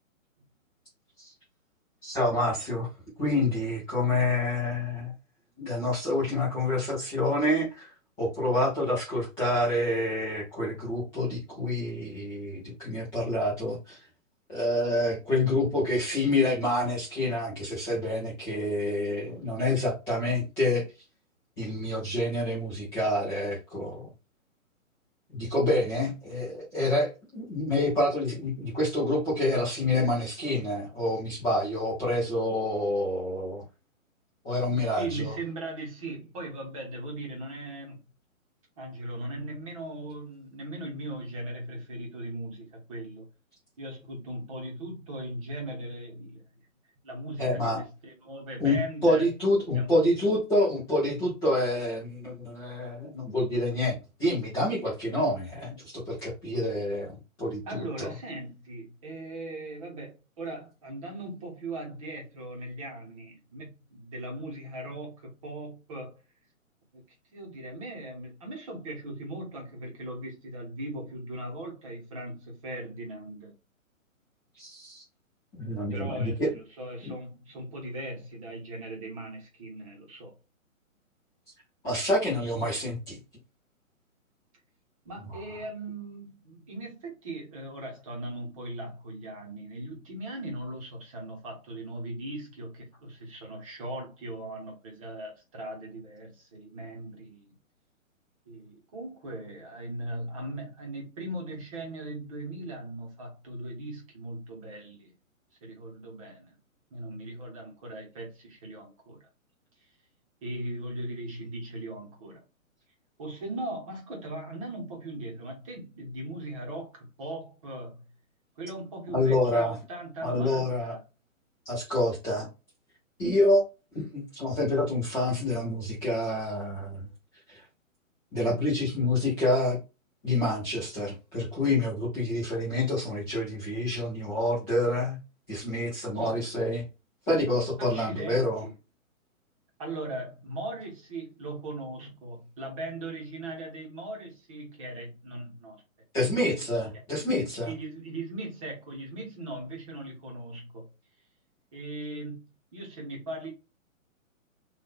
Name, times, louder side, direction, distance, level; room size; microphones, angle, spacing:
voice 1, 2.0-2.9 3.2-5.1 5.6-7.9 8.2-14.0 14.5-20.8 21.6-24.1 25.3-33.6 34.4-35.3 47.4-47.8 48.6-57.1 57.4-58.1 74.6-75.0 75.5-76.5 77.0-77.1 81.8-83.2 85.3-85.4 119.1-119.7 120.2-121.0 121.6-122.5 123.2-123.6 123.9-127.1 127.5-127.6 128.3-129.8 130.2-135.2 135.5-136.8 137.3-138.6 146.1-147.7, left 1 dB, 10° left, 0.8 m, -27 dB
voice 2, 35.0-38.0 38.8-43.3 43.8-46.4 47.0-49.3 49.7-49.9 57.7-66.2 66.9-67.0 67.3-73.5 75.9-80.4 85.0-97.5 98.5-105.1 105.6-106.5 106.9-109.2 110.4-112.4 113.2-118.0 118.6-121.0 136.1-136.4 137.8-138.7 139.8-145.8 146.2-146.4 146.9-147.0 147.7-150.9 151.7-152.4 152.7-153.5, right 1 dB, 25° right, 1.2 m, -39 dB
3.8 x 2.7 x 3.5 m
hypercardioid pair, 165°, 41 cm